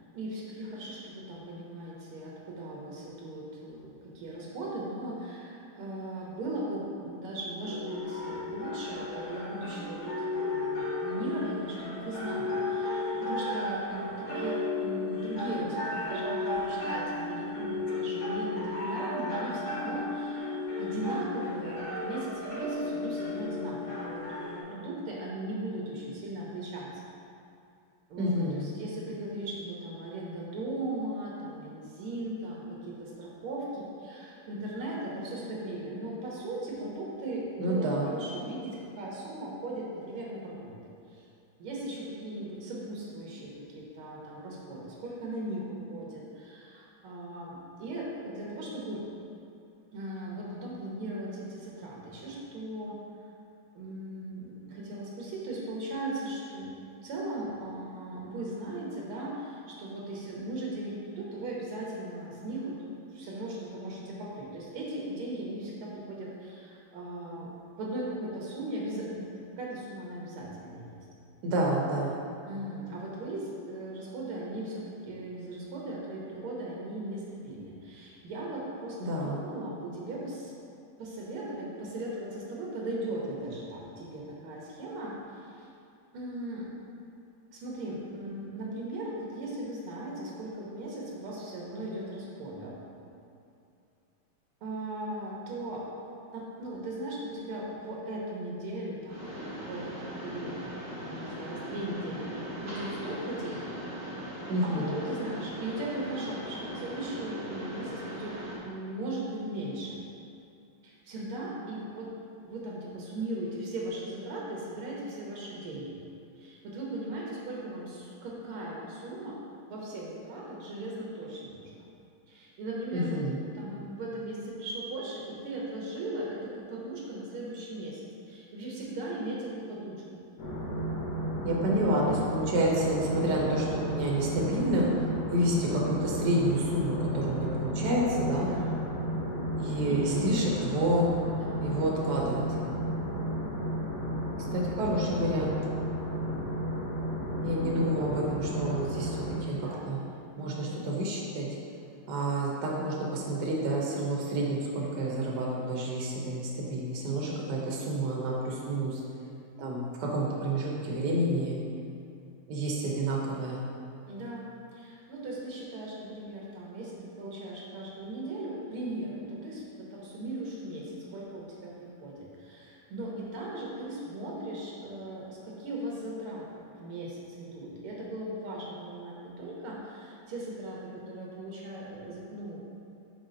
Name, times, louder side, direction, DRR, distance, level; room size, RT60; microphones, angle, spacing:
voice 1, 0.0-26.9 28.1-40.7 41.1-41.2 41.6-49.0 49.9-53.0 53.7-56.8 57.0-62.8 63.1-67.5 67.8-69.2 69.6-71.0 72.5-80.5 81.0-85.7 86.1-86.7 87.5-92.7 94.6-95.9 96.3-99.2 99.7-100.6 101.0-103.7 104.6-108.4 108.6-110.0 110.8-112.1 112.4-116.0 116.4-119.4 119.7-121.9 122.3-123.2 123.6-130.0 135.5-135.8 138.4-138.8 139.9-140.3 141.3-141.6 147.5-147.8 149.5-149.9 150.4-150.8 164.1-164.5 164.7-182.6, right 1 dB, 85° right, -3 dB, 1.9 m, -38 dB
sound 1, 7.6-24.6, left 2 dB, 45° left, 1.6 m, -34 dB
voice 2, 28.2-28.6 37.6-38.1 71.4-72.2 79.0-79.4 104.5-104.9 122.9-123.4 131.4-134.9 135.3-138.5 139.6-141.1 141.6-142.4 144.5-145.6 147.4-149.2 149.5-149.6 149.9-150.0 150.4-151.5 152.1-159.0 159.6-161.6 162.5-163.6, right 1 dB, 60° right, -3 dB, 1.3 m, -29 dB
Mechanisms, 99.1-108.6, equal, 15° right, 0.6 m, -40 dB
sound 2, 130.4-149.4, equal, 90° left, 1.9 m, -33 dB
5.4 x 4.8 x 3.9 m, 2.6 s
omnidirectional pair, 2.3 m